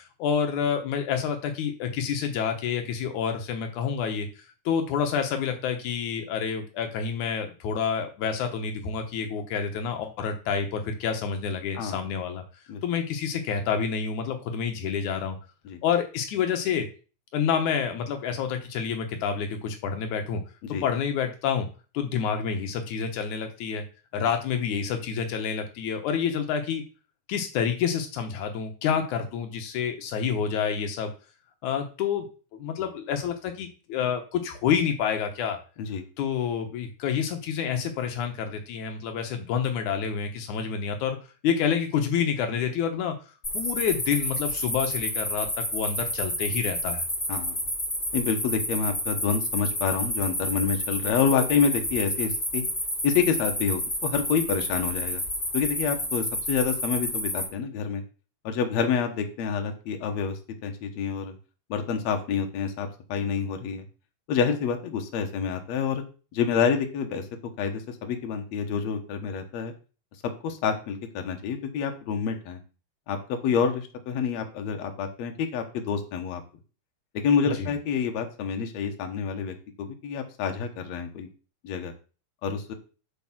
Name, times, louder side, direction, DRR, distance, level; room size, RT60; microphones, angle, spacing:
voice 1, 0.0-4.3 4.7-12.4 12.8-15.4 15.8-16.9 17.3-20.4 20.8-21.7 21.9-23.8 24.1-26.8 27.3-31.1 31.6-32.3 32.5-35.6 36.2-41.2 41.4-43.1 43.5-47.0 77.6-77.7, left 7 dB, 85° left, 5 dB, 2.5 m, -28 dB
sound 1, 43.4-57.4, left 1 dB, 15° left, 2.8 m, -30 dB
voice 2, 48.1-52.6 53.0-55.2 55.5-58.0 58.4-61.4 61.7-63.9 64.3-66.0 66.3-67.3 67.6-69.7 70.2-72.6 73.1-73.2 73.4-76.4 77.1-81.3 81.6-81.9 82.4-82.7, left 6 dB, 65° left, 5 dB, 2.3 m, -28 dB
7.3 x 5.3 x 6.0 m, 0.36 s
omnidirectional pair, 3.4 m